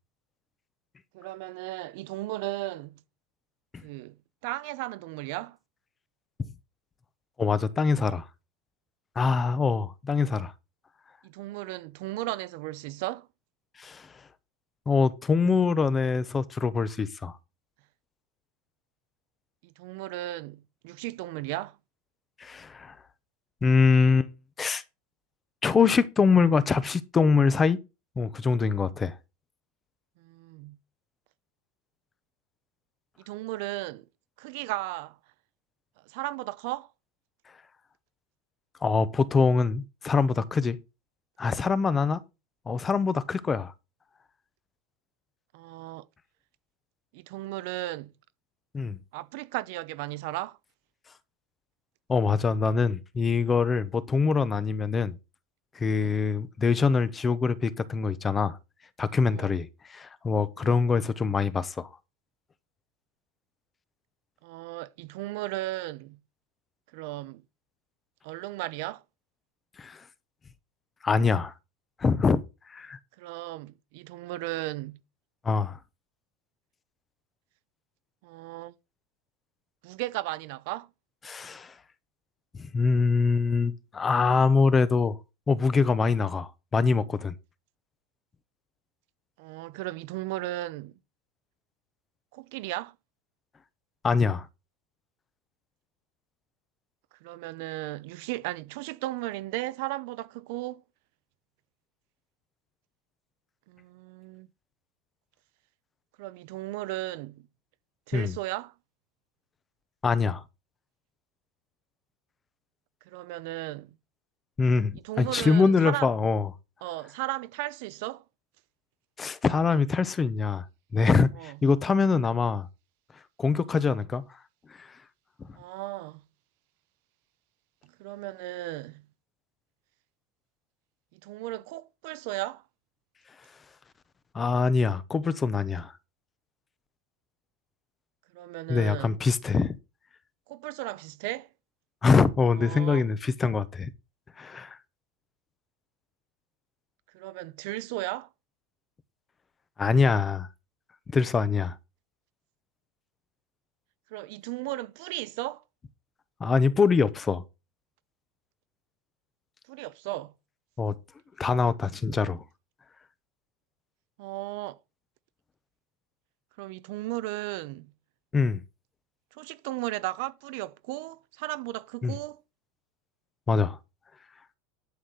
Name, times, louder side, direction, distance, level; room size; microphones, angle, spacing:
voice 1, 1.1-3.0 3.8-5.6 11.2-13.3 19.6-21.8 30.2-30.8 33.3-34.1 34.4-35.2 36.1-36.9 45.5-46.1 47.1-48.1 49.1-50.6 55.9-56.1 59.3-59.5 60.6-60.8 64.4-66.2 66.9-67.4 68.2-69.0 73.2-75.0 78.2-78.7 79.8-80.9 89.4-91.0 92.3-93.0 97.2-100.8 103.7-104.5 106.2-107.5 108.1-108.7 113.1-113.9 114.9-116.1 116.8-118.2 121.4-121.6 125.6-126.2 127.8-129.1 131.1-132.6 138.3-139.1 140.5-141.5 142.5-143.1 147.1-148.3 154.1-155.6 159.7-160.3 164.2-164.8 166.6-167.9 169.3-172.4, right 18 dB, 60° right, 0.6 m, -35 dB
voice 2, 7.4-8.2 9.2-10.5 13.8-14.1 14.9-17.4 22.4-23.0 23.6-24.3 24.6-24.8 25.6-27.8 28.2-29.1 38.8-40.8 41.4-42.2 42.7-43.7 48.7-49.0 52.1-55.2 55.8-58.6 59.0-61.9 69.8-70.0 71.0-71.5 72.0-72.4 72.7-73.0 75.4-75.8 81.3-81.7 82.7-85.2 85.5-87.3 94.0-94.5 108.1-108.4 110.0-110.4 114.6-116.5 119.2-120.6 120.9-122.7 123.4-124.2 124.8-124.9 134.3-135.9 138.7-139.8 142.0-143.9 144.4-144.8 149.8-150.5 151.1-151.7 156.4-157.4 160.8-160.9 161.4-162.4 168.3-168.6 172.0-172.1 173.5-173.8, left 5 dB, 15° left, 0.7 m, -24 dB
11.5 x 4.2 x 6.4 m
supercardioid pair, 165°, 0 cm